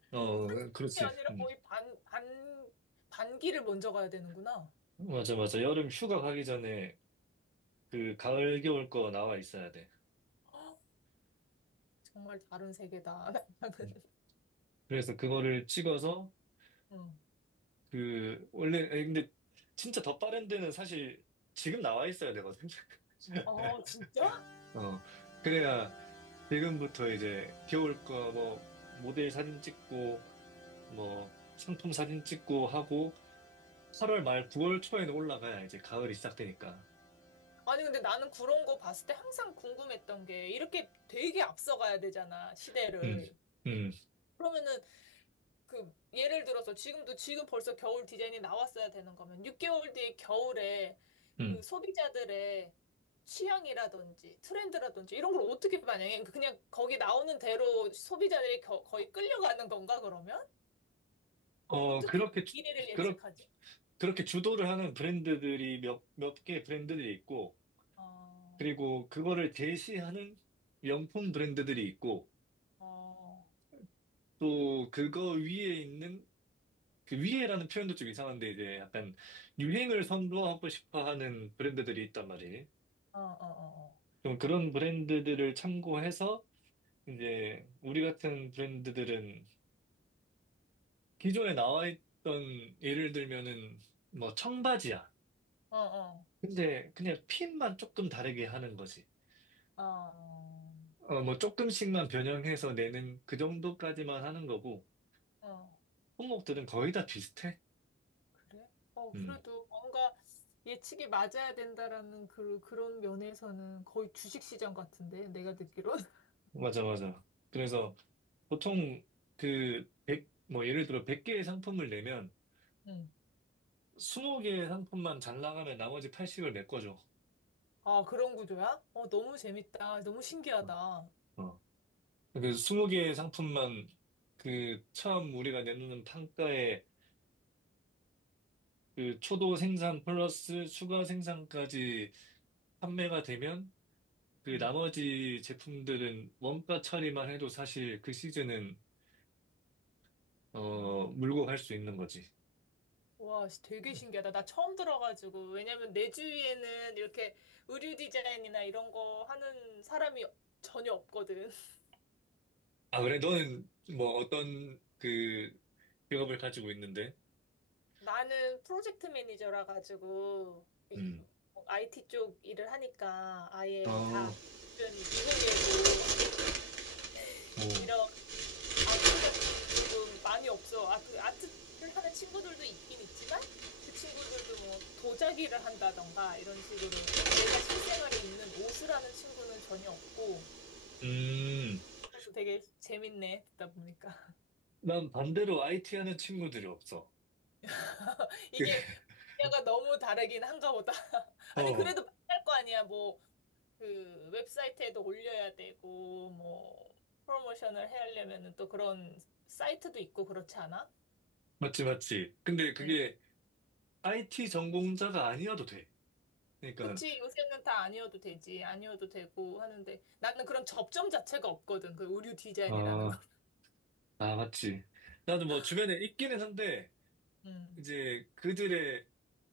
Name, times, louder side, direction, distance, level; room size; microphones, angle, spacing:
voice 1, 0.1-1.4 5.0-6.9 7.9-9.9 14.9-16.3 17.9-19.3 19.8-21.2 21.6-22.8 23.2-23.7 24.7-26.1 26.5-28.6 28.9-30.2 30.9-31.3 31.7-33.1 33.9-36.8 43.0-43.2 43.6-44.0 51.4-51.6 61.7-62.4 62.9-63.1 63.6-67.5 68.6-70.4 70.8-72.2 74.4-76.2 77.1-82.7 84.2-86.4 87.1-89.4 91.2-92.0 92.2-93.8 94.1-95.1 96.4-99.0 101.0-104.8 106.2-107.5 109.1-109.3 116.5-117.2 117.5-117.9 118.5-119.0 119.4-122.3 124.0-127.0 131.4-131.6 132.3-133.9 134.4-136.8 139.0-142.3 142.8-143.7 144.4-148.8 150.5-152.3 162.9-165.5 166.1-167.1 170.9-171.2 173.8-174.3 177.6-177.9 191.0-191.8 192.1-192.3 194.8-197.0 198.6-198.9 199.3-199.4 201.6-201.9 211.6-213.1 214.0-215.8 216.6-217.0 222.7-223.2 224.2-226.9 227.8-229.0, right 3 dB, 40° right, 0.4 m, -36 dB
voice 2, 1.0-2.7 3.1-4.7 10.5-10.8 12.1-13.9 16.9-17.2 23.5-24.4 37.7-43.3 44.4-45.1 45.7-50.9 51.5-52.7 53.3-60.4 62.6-63.0 68.0-68.6 72.8-73.5 83.1-83.9 95.7-96.3 99.8-100.9 105.4-105.8 108.5-108.7 109.0-110.1 110.7-116.1 122.9-123.1 127.9-131.1 144.5-144.7 150.7-151.0 153.2-160.3 160.6-161.7 163.3-163.4 168.0-170.6 170.9-171.0 171.6-174.3 174.8-176.2 177.1-178.1 178.9-181.5 181.8-183.5 183.9-190.5 192.1-194.3 197.6-198.8 199.4-202.0 202.3-203.1 203.8-206.8 207.3-209.2 209.6-210.9 212.8-212.9 217.0-223.2 225.5-225.7 227.4-227.8, left 5 dB, 80° left, 0.4 m, -38 dB
sound 1, 24.2-41.1, equal, 15° left, 0.6 m, -57 dB
sound 2, 173.8-192.0, right 4 dB, 65° right, 0.7 m, -38 dB
2.7 x 2.0 x 2.2 m
head